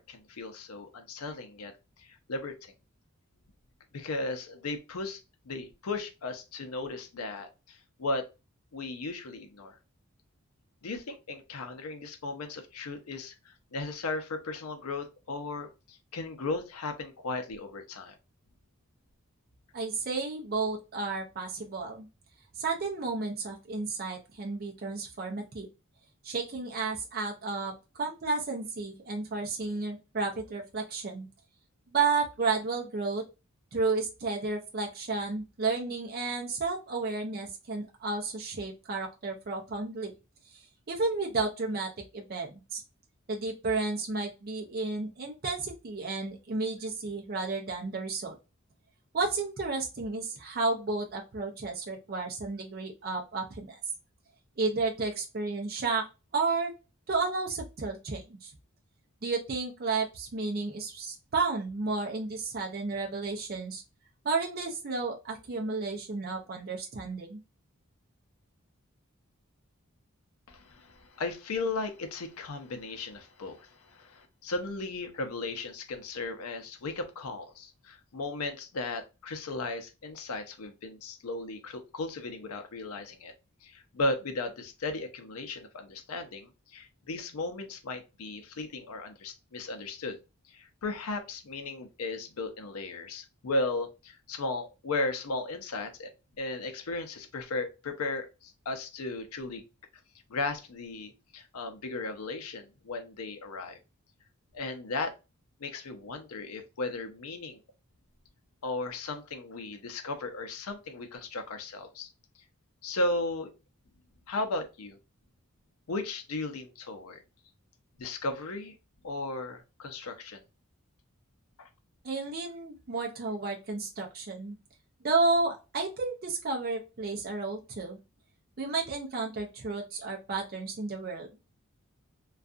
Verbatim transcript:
can feel so unsettling yet liberating because they push they push us to notice that what we usually ignore. Do you think encountering these moments of truth is necessary for personal growth, or can growth happen quietly over time? I say both are possible. Sudden moments of insight can be transformative, shaking us out of complacency and forcing rapid reflection. But gradual growth through steady reflection, learning, and self awareness can also shape character profoundly, even without dramatic events. The difference might be in intensity and immediacy rather than the result. What's interesting is how both approaches require some degree of openness, either to experience shock or to allow subtle change. Do you think life's meaning is found more in these sudden revelations or in the slow accumulation of understanding? I feel like it's a combination of both. Suddenly, revelations can serve as wake up calls, moments that crystallize insights we've been slowly cul- cultivating without realizing it. But without the steady accumulation of understanding, these moments might be fleeting or under- misunderstood. Perhaps meaning is built in layers. Well, small where small insights and experiences prefer, prepare us to truly grasp the um, bigger revelation when they arrive. And that makes me wonder if whether meaning or something we discover or something we construct ourselves. So, how about you? Which do you lean toward? Discovery or construction? I lean more toward construction, though I think discovery plays a role too. We might encounter truths or patterns in the world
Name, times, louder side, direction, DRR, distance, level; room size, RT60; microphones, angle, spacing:
voice 1, 0.0-1.7 2.0-2.7 3.9-5.2 5.4-8.2 8.7-9.8 10.8-18.2 70.5-83.3 83.6-90.2 90.5-96.1 96.4-99.6 100.3-103.8 104.5-105.1 105.6-107.6 108.6-112.1 112.8-113.5 114.3-115.0 115.9-117.2 118.0-118.7 119.0-120.4 121.6-121.7, left 2 dB, 80° left, 6 dB, 0.6 m, -36 dB
voice 2, 19.7-22.1 22.6-25.7 26.2-27.7 28.0-31.3 31.9-33.2 33.7-40.1 40.9-42.8 43.3-48.4 49.1-53.7 54.6-56.1 56.3-56.7 57.1-58.5 59.2-63.8 64.2-67.4 122.0-124.6 125.0-128.0 128.6-131.3, right 3 dB, 45° right, 0 dB, 0.5 m, -32 dB
2.6 x 2.3 x 2.3 m, 0.28 s
head